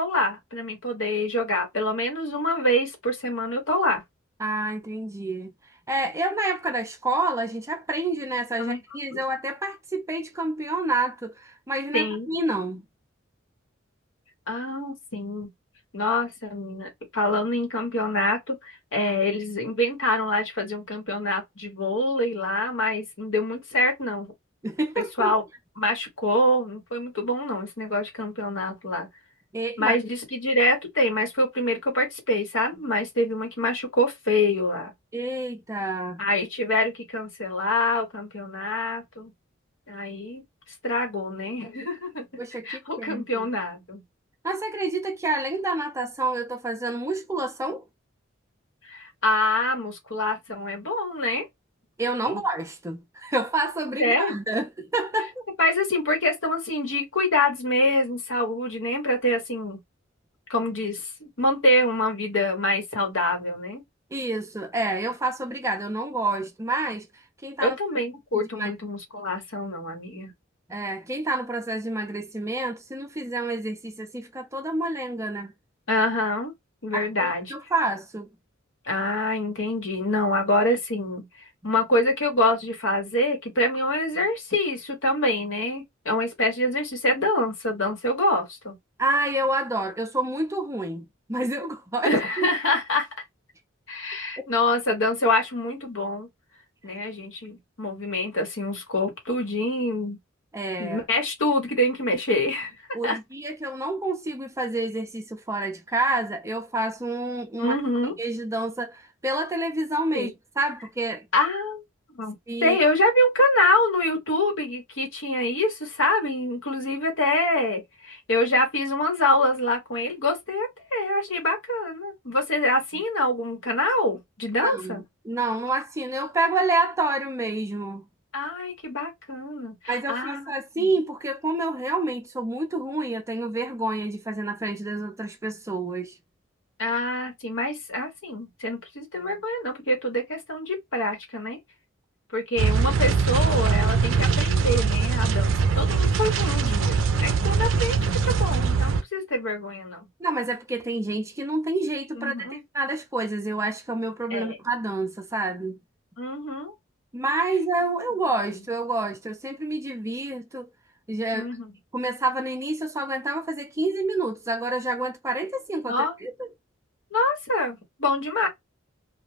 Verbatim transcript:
lá pra mim poder jogar. Pelo menos uma vez por semana eu tô lá. Ah, entendi. É, eu, na época da escola, a gente aprende nessas Hum, regrinhas. Eu até participei de campeonato, mas não é pra Sim. mim, não. Ah, sim. Nossa, menina, falando em campeonato, é, eles inventaram lá de fazer um campeonato de vôlei lá, mas não deu muito certo, não. O pessoal machucou, não foi muito bom, não, esse negócio de campeonato lá. E- mas Mas diz que direto tem, mas foi o primeiro que eu participei, sabe? Mas teve uma que machucou feio lá. eita, Aí tiveram que cancelar o campeonato, aí estragou, né? poxa, que O pena. campeonato. Mas você acredita que além da natação eu tô fazendo musculação? A musculação é bom, né? Eu não gosto. Eu faço É. obrigada. Você faz assim, por questão assim de cuidados mesmo, saúde, né? Pra ter assim, como diz, manter uma vida mais saudável, né? Isso, é, eu faço obrigada, eu não gosto, mas quem tá Eu no também não processo de curto emag- muito musculação, não, amiga. é, quem tá no processo de emagrecimento, se não fizer um exercício assim, fica toda molenga, né? Aham, Aí verdade. eu faço. Ah, entendi. Não, agora sim. Uma coisa que eu gosto de fazer, que pra mim é um exercício também, né? É uma espécie de exercício, é dança. Dança eu gosto. Ah, eu adoro. Eu sou muito ruim, mas eu gosto. Nossa, dança eu acho muito bom, né? A gente movimenta assim os corpos tudinho, É, mexe tudo que tem que mexer. o dia que eu não consigo ir fazer exercício fora de casa, eu faço um, uma Uhum, aulinha de dança pela televisão mesmo, sim. sabe? Porque Ah, sei, se eu já vi um canal no YouTube que que tinha isso, sabe? Inclusive até eu já fiz umas aulas lá com ele, gostei até, achei bacana. Você assina algum canal de dança? não, não, não assino. Eu pego aleatório mesmo. Ai, que bacana. Mas eu Ah, faço assim porque, como eu realmente sou muito ruim, eu tenho vergonha de fazer na frente das outras pessoas. ah, sim, mas assim, você não precisa ter vergonha não, porque tudo é questão de prática, né? Porque uma pessoa, ela tem que aprender, né, a dança. Todo mundo faz um dia. Aí quando aprende, fica bom. Então não precisa ter vergonha, não. Não, mas é porque tem gente que não tem jeito para Uhum. determinadas coisas. Eu acho que é o meu problema É. com a dança, sabe? Uhum. Mas eu, eu gosto, eu gosto. Eu sempre me divirto. Já Uhum. começava no início, eu só aguentava fazer quinze minutos. Agora eu já aguento quarenta e cinco, Ó, acredita? nossa, bom demais.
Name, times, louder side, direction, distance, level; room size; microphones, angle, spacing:
voice 1, 0.0-4.0 8.6-8.8 11.9-12.4 14.5-15.5 15.9-24.3 25.0-25.4 25.8-29.1 29.8-34.9 36.2-39.3 39.9-40.4 40.8-42.3 42.6-44.0 48.9-51.5 52.3-52.4 54.0-54.3 55.6-59.8 60.5-63.8 67.6-70.3 75.9-76.5 76.8-77.5 78.8-81.3 81.6-88.8 92.0-93.1 93.9-96.3 96.8-100.2 100.8-102.7 103.0-103.2 107.6-108.1 110.1-110.3 111.3-111.8 112.1-112.4 112.6-125.0 128.3-130.9 136.8-141.6 142.3-148.0 148.3-150.1 152.2-152.6 154.3-154.6 156.2-156.7 158.5-158.6 161.3-161.7 165.9-166.2 167.1-168.5, left 1 dB, 75° left, 1.2 m, -25 dB
voice 2, 4.4-5.5 5.9-12.8 24.6-25.3 29.5-30.0 35.1-36.2 42.4-43.5 44.4-47.8 52.0-55.4 64.1-67.1 67.4-67.8 68.3-68.8 70.7-75.5 76.9-78.3 81.6-81.7 89.0-92.5 94.4-94.5 96.9-97.0 100.5-101.0 102.9-107.8 108.2-111.3 112.5-112.8 124.6-128.0 129.9-136.1 150.2-155.8 157.1-160.7 161.1-161.5 161.9-166.5, right 2 dB, 15° right, 0.5 m, -28 dB
sound 1, 142.6-149.0, right 5 dB, 75° right, 0.4 m, -22 dB
2.3 x 2.2 x 3.1 m
head